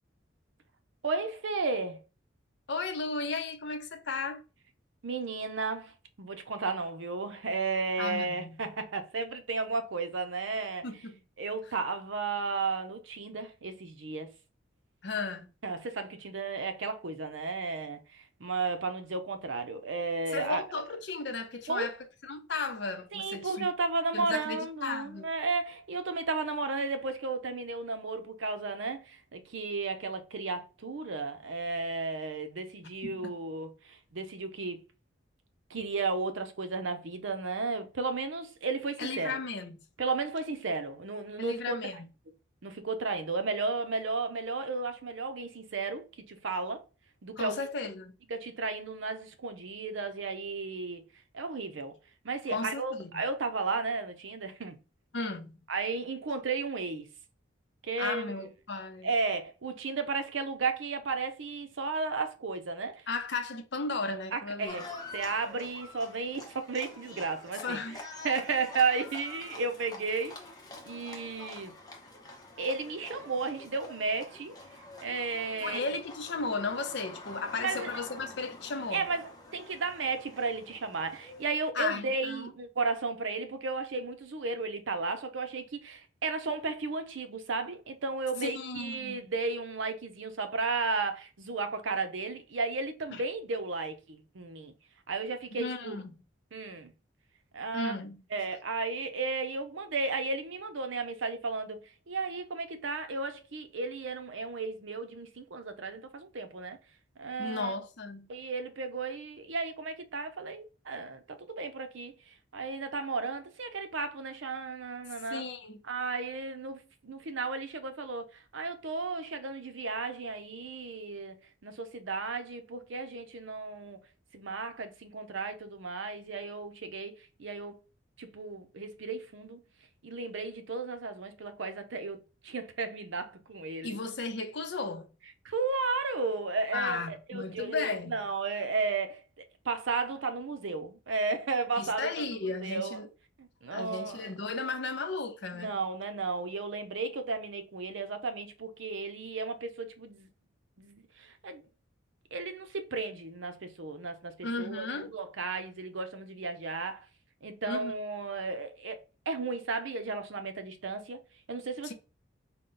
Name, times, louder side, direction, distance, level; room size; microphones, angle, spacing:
voice 1, 1.0-2.0 5.0-10.9 11.4-14.3 15.6-20.6 21.7-21.9 23.1-34.8 35.7-39.4 40.0-41.8 42.6-46.8 47.2-47.6 48.3-51.0 51.3-52.0 52.2-54.8 55.7-57.1 57.8-58.3 59.0-63.0 64.3-67.8 68.2-70.4 70.8-71.7 72.6-74.6 75.0-75.8 77.6-77.9 78.9-94.7 95.1-96.0 96.5-96.9 97.5-97.9 98.3-106.8 107.2-107.7 108.3-115.4 115.9-121.4 121.6-124.0 124.3-127.8 128.2-129.6 130.0-132.2 132.4-134.0 135.4-139.2 139.6-142.1 142.6-143.0 143.4-144.3 145.5-150.3 150.8-151.6 152.3-157.0 157.4-159.0 159.3-161.2 161.5-161.9, right 4 dB, 75° right, 0.6 m, -34 dB
voice 2, 2.7-4.4 8.0-8.7 10.8-11.2 15.0-15.5 20.3-22.0 22.2-23.7 24.1-25.3 33.0-33.3 39.0-39.8 41.4-42.1 47.4-48.1 52.5-53.2 55.1-55.6 58.0-59.1 63.1-64.8 67.6-68.0 75.6-79.1 81.7-82.5 88.4-89.2 93.1-93.2 95.5-96.2 97.7-98.2 107.4-108.3 115.3-115.8 133.8-135.1 136.7-138.1 141.8-143.1 143.7-145.7 154.4-155.1 157.7-157.9 161.8-161.9, left 3 dB, 60° left, 0.6 m, -35 dB
Livestock farm animals working animals, 64.7-81.5, left 2 dB, 20° left, 0.7 m, -47 dB
3.9 x 2.2 x 3.8 m
head